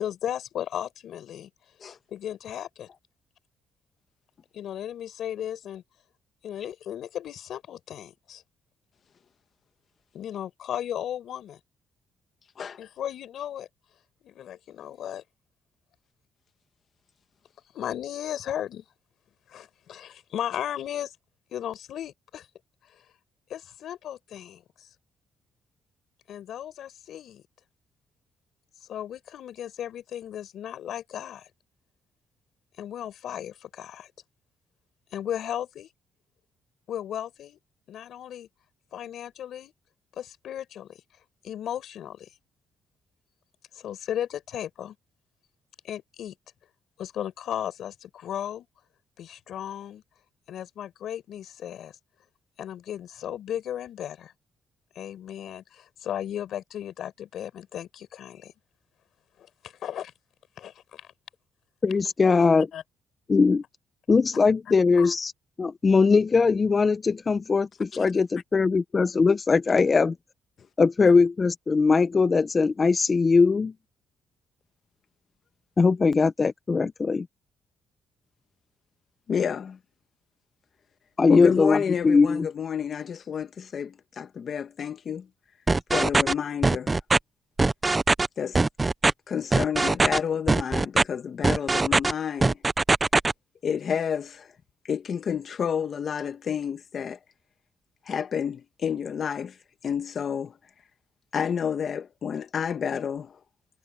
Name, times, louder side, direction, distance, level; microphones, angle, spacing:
voice 1, 0.0-1.5 2.1-2.9 4.5-5.8 6.4-8.4 10.1-11.6 12.8-13.7 14.2-15.2 17.7-18.8 19.5-21.1 21.5-22.5 22.9-23.0 23.5-24.9 26.3-27.4 28.9-31.5 32.8-34.1 35.1-35.9 36.9-37.6 37.9-38.5 38.9-39.7 40.1-41.0 41.4-42.3 43.7-44.9 45.8-46.3 47.0-48.7 49.2-50.0 50.5-51.9 52.6-54.3 54.9-58.5 59.6-60.1 60.6-61.1 62.7-62.8 65.0-65.1, left 10 dB, 70° left, 5.1 m, -35 dB
voice 2, 61.8-62.7 63.3-63.6 64.1-65.3 65.6-70.1 70.8-73.7 75.8-77.3 81.2-82.5, left 4 dB, 35° left, 1.1 m, -21 dB
voice 3, 79.3-79.8 81.3-85.3 85.9-86.9 88.4-88.6 89.3-92.6 93.6-94.5 94.8-97.2 98.1-99.6 99.8-100.5 101.3-103.4, left 7 dB, 50° left, 1.9 m, -30 dB
sound 1, 85.7-86.3 86.6-87.2 87.6-88.3 88.5-89.1 89.5-90.2 90.5-91.0 91.4-92.1 92.4-93.3, right 3 dB, 20° right, 0.6 m, -21 dB
cardioid pair, 90°, 0 cm